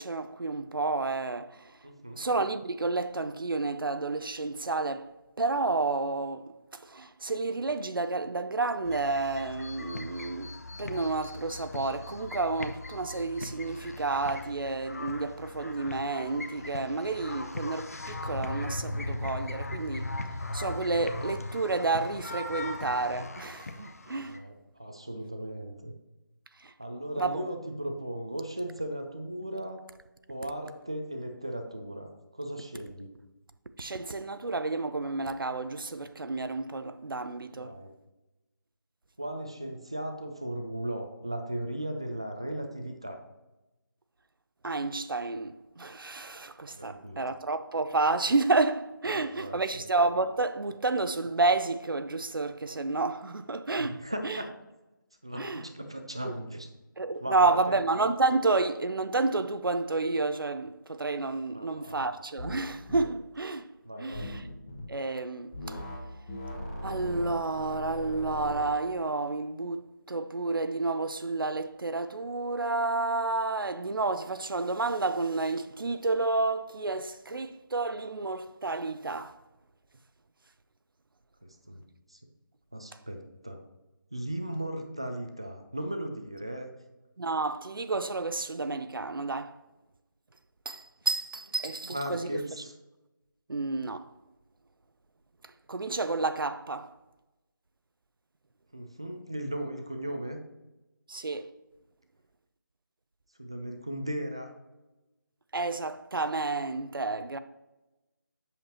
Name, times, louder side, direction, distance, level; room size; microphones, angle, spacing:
voice 1, 0.0-1.8 2.2-5.1 5.4-24.4 26.6-26.7 27.2-27.5 33.8-37.8 44.6-54.4 55.4-55.7 56.2-56.3 57.0-63.7 64.0-64.4 64.9-65.8 66.8-79.4 87.2-89.5 90.7-92.4 93.5-94.1 95.4-96.9 101.1-101.5 105.5-107.4, right 3 dB, 90° right, 0.6 m, -30 dB
voice 2, 1.8-2.2 24.3-25.9 26.8-29.9 30.3-33.1 37.5-37.9 39.2-43.2 46.7-47.2 49.1-49.6 53.7-54.4 55.2-56.7 57.2-57.8 61.5-62.1 63.8-64.3 81.4-81.8 82.1-82.2 82.7-83.6 84.1-86.7 91.9-92.7 98.7-100.4 103.4-104.5, right 1 dB, 15° right, 0.3 m, -37 dB
sound 1, 8.9-24.4, left 2 dB, 45° left, 0.6 m, -39 dB
sound 2, 62.4-62.6 62.9-63.1 64.1-64.9 65.5-66.0 66.3-68.7, left 1 dB, 15° left, 1.0 m, -38 dB
7.9 x 6.6 x 2.9 m
figure-of-eight pair, 170°, 11 cm